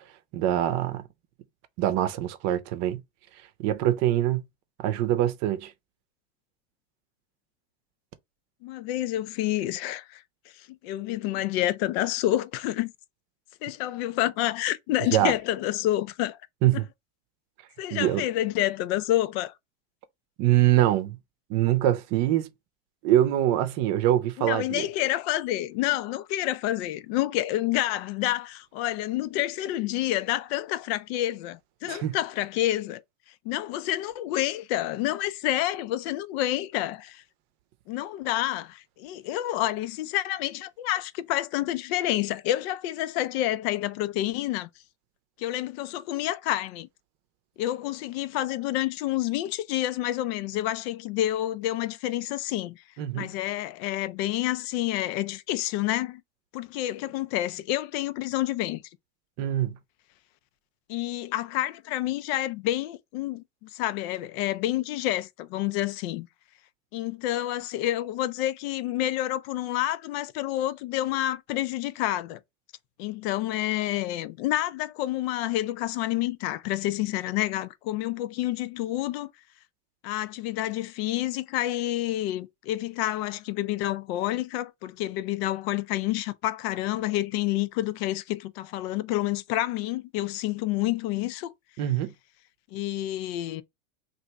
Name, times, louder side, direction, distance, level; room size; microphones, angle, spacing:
voice 1, 0.3-1.1 1.8-3.0 3.6-4.5 4.8-5.7 15.1-15.3 16.6-16.9 17.9-18.2 20.4-21.2 21.5-22.5 23.0-24.9 31.9-32.1 53.0-53.3 59.4-59.8 91.8-92.1, right 12 dB, 50° right, 0.7 m, -24 dB
voice 2, 8.6-10.2 10.5-12.9 13.6-16.4 16.7-16.8 17.8-19.5 24.4-33.0 33.4-37.2 37.9-44.7 45.4-46.9 47.6-52.8 53.1-56.2 56.5-58.8 60.9-66.3 66.9-72.4 73.0-79.3 80.0-91.5 92.7-93.6, left 14 dB, 60° left, 0.5 m, -28 dB
3.0 x 2.6 x 3.4 m
supercardioid pair, 120°, 35 cm